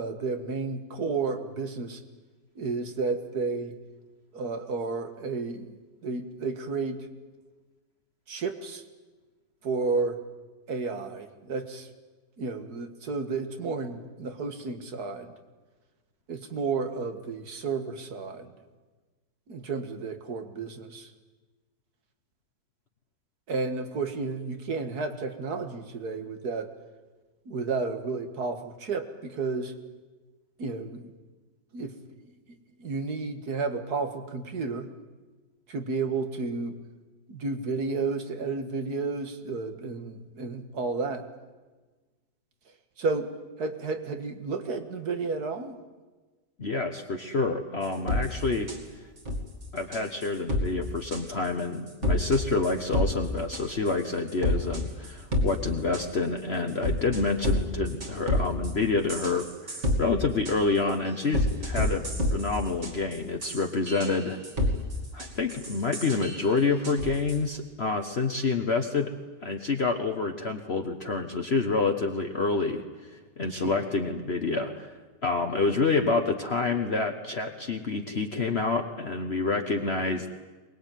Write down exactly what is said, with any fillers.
Uh, their main core business is that they uh, are a they they create chips for A I. That's you know so that it's more in the hosting side. It's more of the server side in terms of their core business. And of course, you you can't have technology today without without a really powerful chip, because you know if you need to have a powerful computer to be able to do videos, to edit videos, uh, and and all that. So, have, have have you looked at NVIDIA at all? Yes, for sure. Um, I actually. I've had shared NVIDIA for some time, and my sister likes to also invest, so she likes ideas on what to invest in. And I did mention to her um, NVIDIA to her relatively early on, and she's had a phenomenal gain. It's represented, I think it might be the majority of her gains uh, since she invested, and she got over a tenfold return. So she was relatively early in selecting NVIDIA. Um, it was really about the time that ChatGPT came out, and we recognized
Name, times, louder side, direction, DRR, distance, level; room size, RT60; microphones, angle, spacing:
voice 1, 0.0-2.0 2.6-3.7 4.3-5.7 6.0-7.0 8.3-8.8 9.6-10.2 10.7-11.9 12.4-15.3 16.3-18.5 19.5-21.1 23.5-26.7 27.5-29.7 30.6-31.1 31.7-31.9 32.8-34.9 35.7-36.8 37.3-41.2 43.0-43.3 43.6-45.8 73.5-73.7, right 4 dB, 70° right, 7 dB, 2.3 m, -32 dB
voice 2, 46.6-48.7 49.7-64.4 65.1-69.1 69.4-74.9 75.2-80.3, left 3 dB, 45° left, 4 dB, 1.4 m, -28 dB
sound 1, 47.8-48.3 48.7-48.8 49.3-49.4 49.9-50.7 51.1-51.5 52.0-53.1 53.5-53.9 54.3-55.5 55.9-56.0 56.7-58.7 59.1-60.0 60.5-60.6 60.9-61.0 61.3-67.4, left 1 dB, 45° right, 3.2 m, -28 dB
23.0 x 20.5 x 9.2 m, 1.3 s
omnidirectional pair, 1.7 m